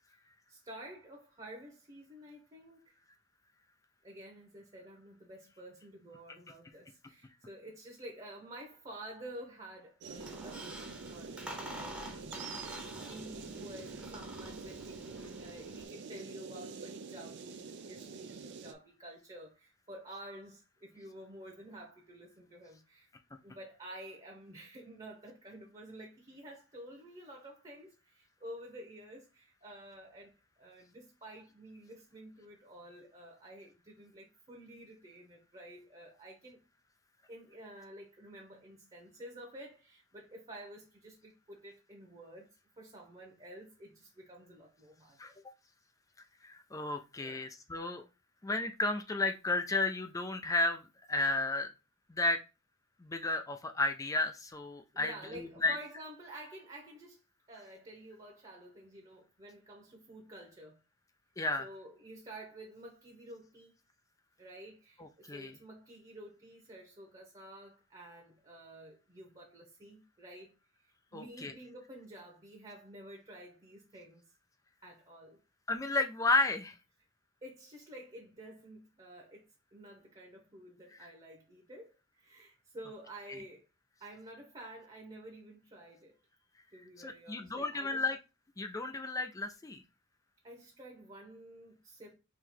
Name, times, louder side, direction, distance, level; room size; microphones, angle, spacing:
voice 1, 0.5-3.0 4.0-23.1 23.4-30.3 30.6-36.6 37.3-45.4 47.2-47.5 54.9-57.2 57.5-60.8 61.6-63.7 64.4-74.2 74.8-75.4 77.4-83.6 84.0-86.1 86.7-88.0 90.4-92.1, right 1 dB, 30° right, 1.0 m, -50 dB
Squeak, 10.0-15.8, equal, 5° right, 0.9 m, -47 dB
sound 1, 10.0-18.7, right 4 dB, 60° right, 0.5 m, -46 dB
voice 2, 46.4-48.0 48.4-50.8 51.1-51.7 52.1-52.4 53.0-55.1 55.6-55.8 61.4-61.7 65.3-65.5 71.1-71.5 75.7-76.7 87.0-88.2 88.6-89.8, left 2 dB, 15° left, 0.4 m, -32 dB
3.8 x 3.1 x 4.5 m
head